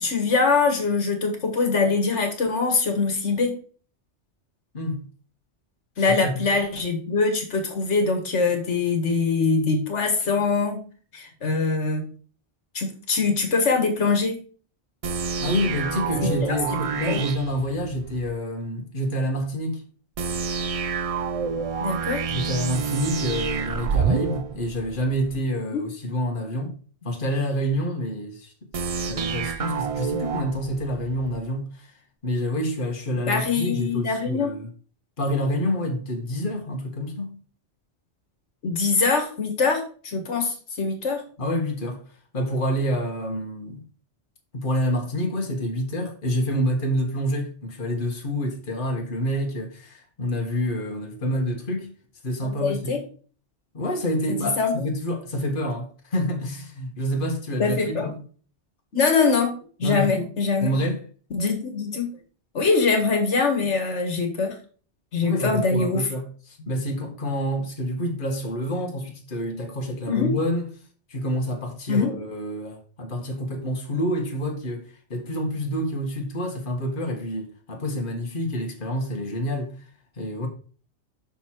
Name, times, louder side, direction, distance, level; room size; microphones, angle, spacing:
voice 1, 0.0-3.6 6.0-10.8 11.1-12.0 12.7-14.4 16.2-16.6 17.1-17.2 21.8-22.2 25.6-25.8 33.3-34.5 38.6-41.2 52.4-53.0 54.3-54.9 57.6-58.1 58.9-59.5 59.8-60.7 61.3-62.1 62.5-64.6 65.1-66.1 70.1-70.3 71.9-72.1, left 4 dB, 80° left, 1.8 m, -23 dB
voice 2, 6.0-6.5 15.4-19.8 22.3-26.8 27.1-31.9 32.2-34.7 35.2-37.4 41.4-42.0 42.3-43.8 44.5-51.9 52.2-53.0 53.7-58.1 59.8-60.3 60.6-61.0 65.2-70.7 71.1-74.8 75.1-79.7 80.2-80.5, equal, 50° left, 1.7 m, -28 dB
sound 1, 15.0-18.3 20.2-25.4 28.7-31.4, right 6 dB, 60° right, 0.4 m, -28 dB
6.0 x 5.6 x 4.4 m
omnidirectional pair, 1.2 m